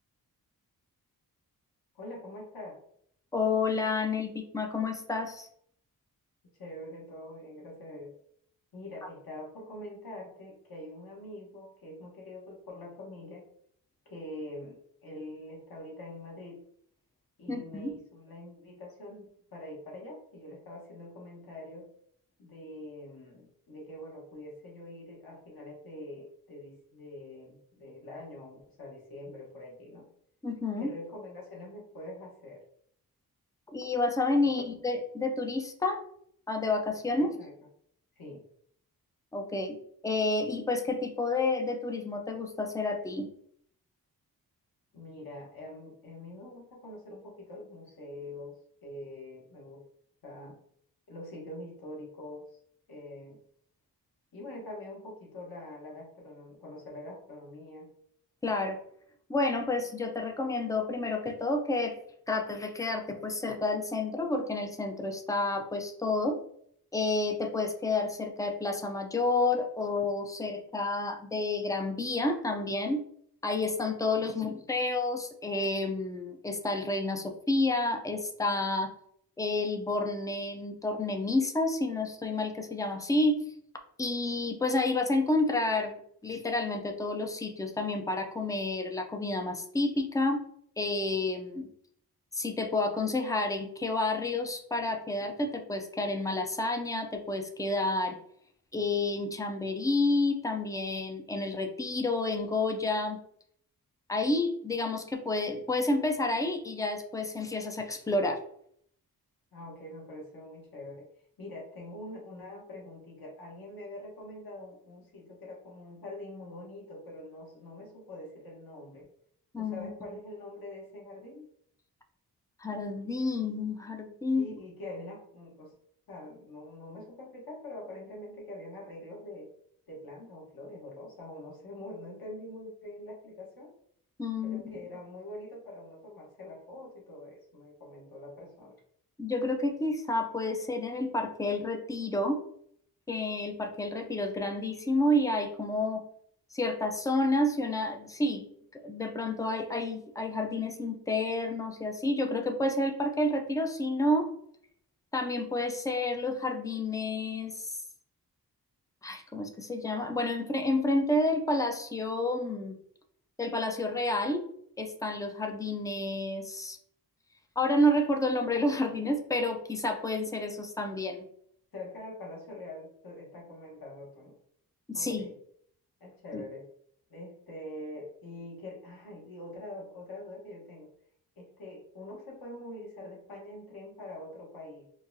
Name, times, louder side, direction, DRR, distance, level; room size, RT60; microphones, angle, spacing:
voice 1, 1.9-2.8 6.6-8.1 8.7-13.5 14.1-16.6 17.4-21.9 22.4-30.1 30.8-32.6 37.2-37.5 38.2-38.4 44.9-49.8 50.2-50.6 51.1-52.6 52.9-53.4 54.3-57.9 109.5-111.1 111.4-119.1 119.6-121.4 124.4-125.7 126.1-129.5 129.9-133.7 134.4-138.7 171.7-174.4 174.9-175.3 176.0-176.7 177.1-180.9 181.4-184.8, left 1 dB, 65° left, -3 dB, 1.3 m, -44 dB
voice 2, 3.3-5.5 17.5-17.9 30.4-30.9 33.7-36.0 36.5-37.3 39.3-39.8 40.0-43.3 58.4-58.8 59.3-62.0 62.3-66.4 66.9-73.0 73.4-78.9 79.4-83.4 84.0-85.9 86.2-90.4 90.8-91.7 92.3-98.2 98.7-103.2 104.1-108.4 119.5-119.9 122.6-124.5 134.2-134.7 139.2-142.4 143.1-146.0 146.5-148.5 148.7-154.3 155.1-157.8 159.0-162.7 163.4-164.4 164.8-166.8 167.6-171.2 174.9-175.3 176.3-176.4, left 2 dB, 10° left, 4 dB, 0.3 m, -30 dB
3.9 x 2.4 x 2.6 m, 0.66 s
wide cardioid pair, 140°, 38 cm